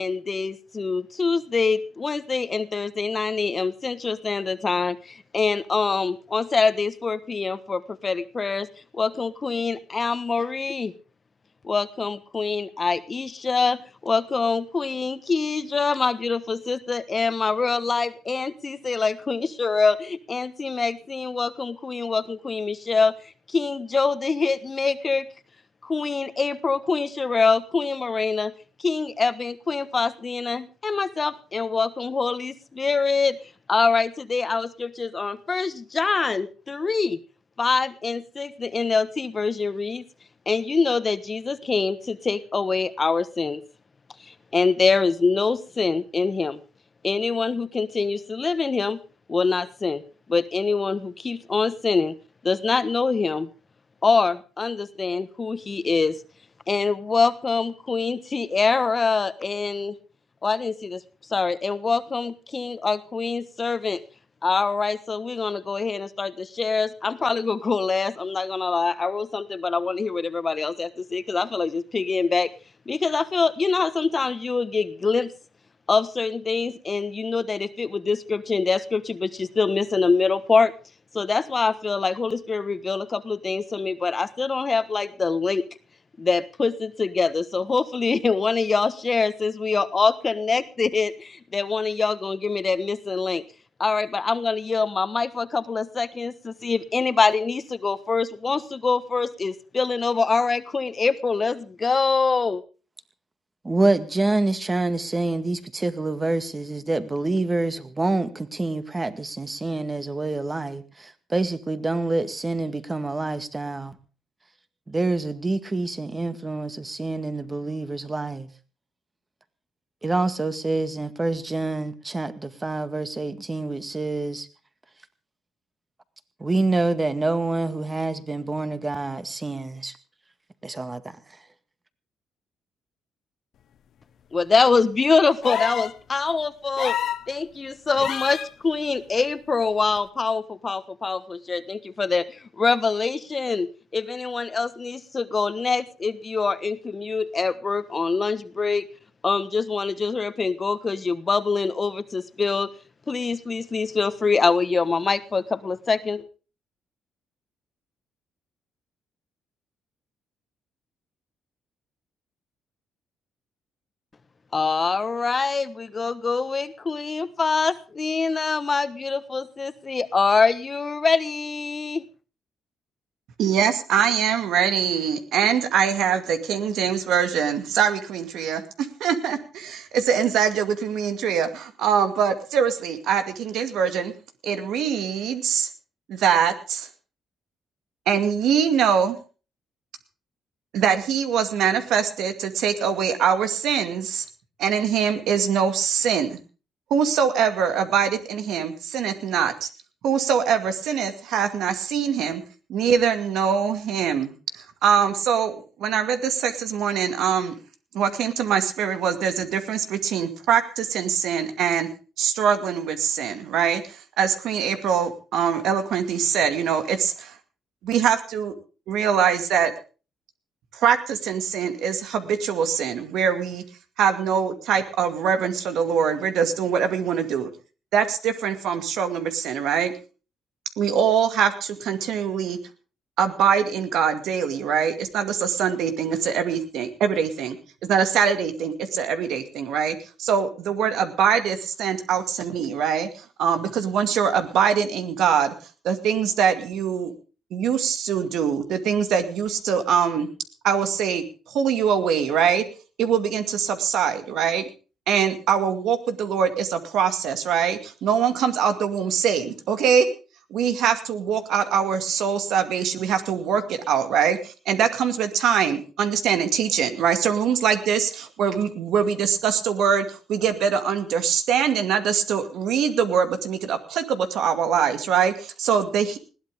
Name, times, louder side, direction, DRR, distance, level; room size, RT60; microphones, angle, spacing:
voice 1, 0.0-8.7 8.9-10.9 11.6-23.1 23.5-25.3 25.8-28.5 28.8-33.4 33.7-37.2 37.6-40.0 40.5-43.6 44.3-46.6 47.0-49.0 49.3-50.0 50.3-52.2 52.4-53.5 54.0-56.2 56.7-59.9 60.4-61.0 61.3-64.0 64.4-72.5 72.9-75.3 75.9-80.7 81.1-85.6 86.2-93.4 93.8-102.6 134.3-137.0 137.3-148.9 149.2-152.7 153.1-156.3 164.5-172.0, left 4 dB, 35° left, 13 dB, 1.3 m, -24 dB
voice 2, 103.6-114.0 114.9-118.5 120.0-124.5 126.4-130.0 130.6-131.2, right 2 dB, 20° right, 11 dB, 2.0 m, -26 dB
sound 1, 135.4-136.0 136.8-137.3 138.0-138.5 140.0-140.1, left 10 dB, 70° left, 0.9 m, -27 dB
voice 3, 173.4-178.6 179.0-184.1 184.4-185.7 186.1-186.9 188.1-189.2 190.7-194.3 194.6-196.4 196.9-199.7 200.0-202.4 202.7-207.5 207.9-211.9 212.2-217.3 217.8-218.6 218.9-219.7 220.7-223.6 224.0-227.5 227.9-229.9 230.8-232.6 233.2-237.6 237.8-245.5 245.8-247.1 247.5-250.3 250.6-252.6 253.0-254.6 255.1-260.1 260.5-276.2, right 7 dB, 80° right, 9 dB, 2.2 m, -23 dB
20.5 x 16.0 x 3.6 m, 0.35 s
cardioid pair, 90°, 0 cm